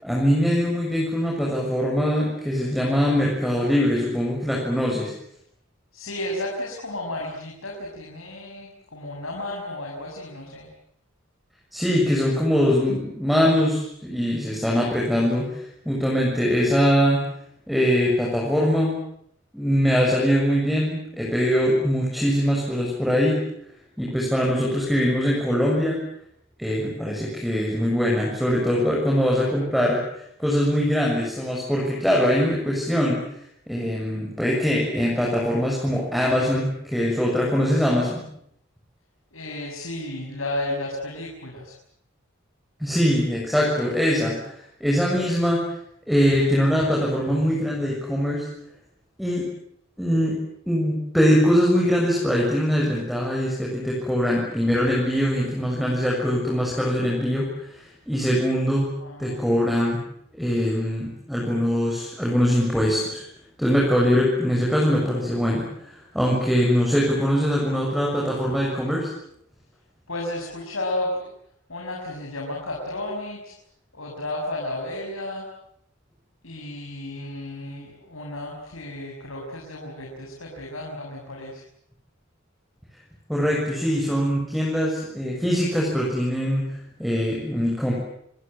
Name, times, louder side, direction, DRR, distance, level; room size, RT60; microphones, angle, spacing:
voice 1, 0.0-5.1 11.7-17.3 17.7-19.0 19.5-23.4 24.0-26.0 26.6-30.0 30.4-33.2 33.7-38.3 42.8-44.5 44.8-45.7 46.1-48.5 49.2-49.4 50.0-50.4 50.7-57.5 58.1-58.9 59.2-60.0 60.4-63.2 63.6-65.7 66.1-69.1 83.3-87.9, equal, ahead, -3 dB, 7.0 m, -22 dB
voice 2, 5.9-10.7 39.3-41.7 59.0-59.4 70.1-71.3 71.7-73.5 73.9-75.5 76.4-81.6, left 1 dB, 90° left, -1 dB, 7.0 m, -33 dB
28.0 x 22.5 x 9.0 m, 0.73 s
head